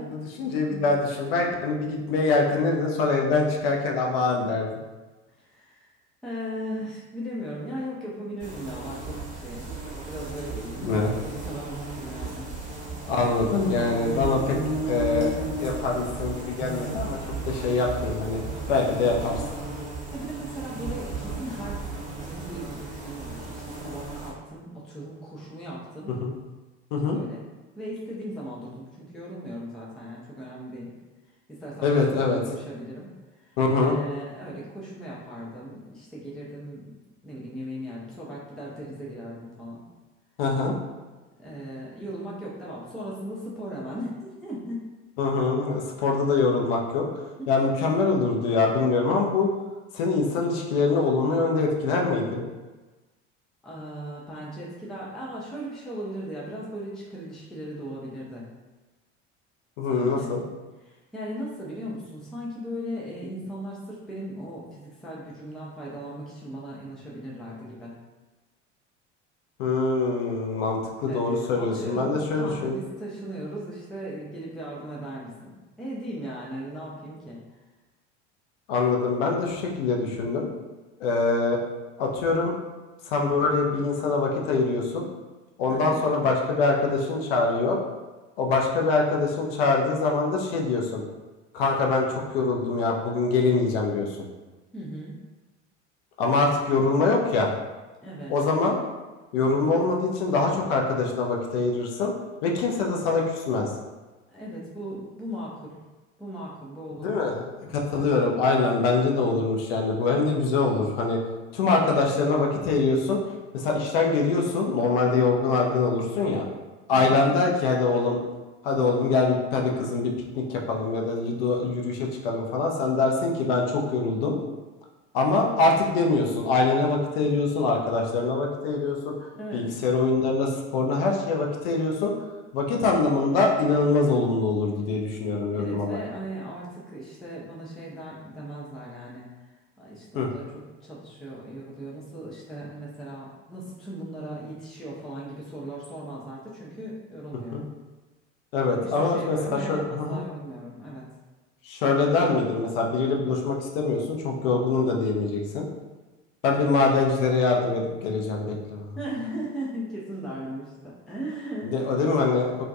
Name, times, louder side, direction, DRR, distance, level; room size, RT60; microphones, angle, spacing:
voice 1, 0.0-4.7 10.8-11.1 13.1-14.6 14.9-15.3 15.6-17.2 17.5-18.4 18.7-19.4 26.2-26.3 26.9-27.2 31.8-32.4 33.6-33.9 40.4-40.7 45.2-47.1 47.5-49.5 49.9-52.4 59.8-60.4 69.6-72.7 78.7-80.5 81.0-81.6 82.0-82.6 83.1-85.1 85.6-87.8 88.4-91.0 91.5-94.2 96.2-97.5 98.3-98.8 99.3-102.1 102.4-103.7 107.0-111.2 111.5-113.2 113.5-116.4 116.9-118.2 118.6-124.4 125.1-132.1 132.5-136.0 140.1-140.3 147.5-147.6 148.5-150.2 151.6-155.7 156.4-158.9 161.6-162.6, left 3 dB, 55° left, 0 dB, 0.5 m, -24 dB
voice 2, 5.3-5.9 6.2-9.7 10.1-12.5 20.1-21.9 22.2-26.1 27.1-27.4 27.8-30.9 31.5-33.1 33.4-37.0 37.2-39.8 41.4-44.8 47.4-47.5 53.6-58.5 59.9-60.3 60.8-67.9 71.1-75.5 75.8-77.4 85.7-86.0 94.7-95.2 98.0-98.3 104.3-105.7 106.2-107.2 107.8-108.0 116.9-117.4 129.3-129.7 135.5-139.3 139.8-140.4 140.8-147.7 148.7-151.1 159.0-161.7, equal, ahead, -6 dB, 0.3 m, -37 dB
sound 1, 8.4-24.3, right 2 dB, 20° right, 0.8 m, -34 dB
2.3 x 2.1 x 2.6 m, 1.2 s
figure-of-eight pair, 75°, 36 cm